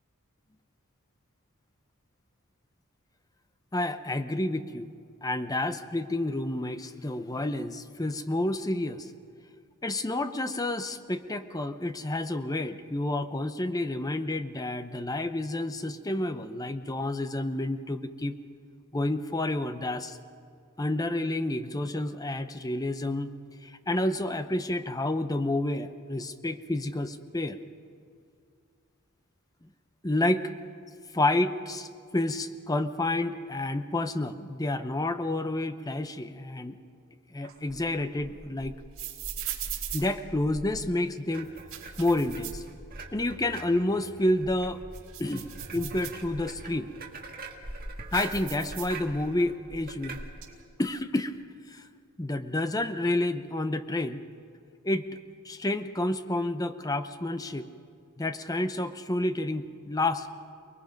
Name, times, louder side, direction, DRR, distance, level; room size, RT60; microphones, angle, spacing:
voice 1, 3.7-4.9 5.2-9.1 9.8-18.4 18.9-20.2 20.8-23.3 23.6-27.6 30.0-30.5 31.1-36.8 37.3-38.8 39.9-41.5 42.0-42.6 43.1-44.8 45.2-46.9 48.1-50.2 50.8-51.4 51.7-51.9 52.2-54.2 54.8-55.2 55.4-57.7 58.2-60.3, left 1 dB, 15° left, 10 dB, 0.7 m, -29 dB
sound 1, 37.4-40.9 41.4-43.3 43.6-43.7 44.2-46.6 47.2-49.4 49.6-50.4, right 6 dB, 65° right, 4.1 m, -40 dB
sound 2, 41.3-50.7, right 4 dB, 40° right, 1.9 m, -45 dB
28.5 x 20.0 x 5.4 m, 2.3 s
head